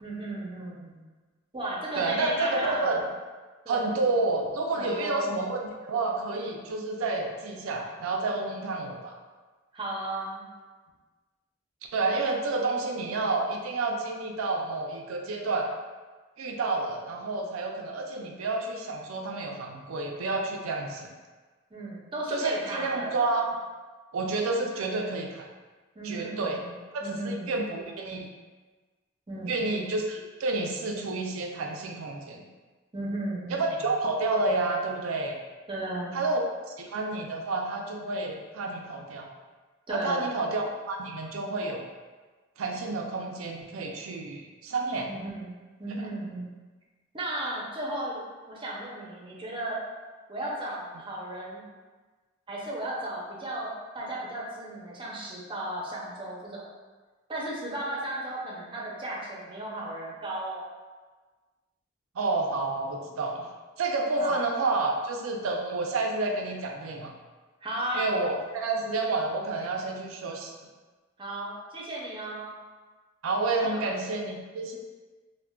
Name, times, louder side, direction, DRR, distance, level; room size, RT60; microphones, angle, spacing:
voice 1, 0.0-1.0 1.5-2.8 3.6-3.9 4.8-5.4 9.7-10.5 21.7-23.1 26.0-26.7 27.0-27.6 29.3-29.6 32.9-33.7 35.7-36.2 39.9-40.3 45.1-45.5 45.8-46.5 47.1-48.2 48.5-49.8 50.3-51.6 52.5-56.6 57.3-60.7 64.2-64.4 67.6-68.0 71.2-72.5 73.6-73.8, right 1 dB, 25° right, -4 dB, 0.6 m, -35 dB
voice 2, 2.0-3.1 3.7-9.2 11.9-15.7 16.4-21.1 22.3-23.6 24.1-25.5 26.0-26.6 26.9-28.3 29.4-32.4 33.5-35.4 36.1-36.4 36.7-39.3 39.9-41.9 42.6-45.1 62.2-63.5 63.8-67.1 67.9-70.5 73.2-74.8, right 3 dB, 90° right, 2 dB, 0.4 m, -29 dB
3.5 x 2.1 x 2.2 m, 1.3 s
head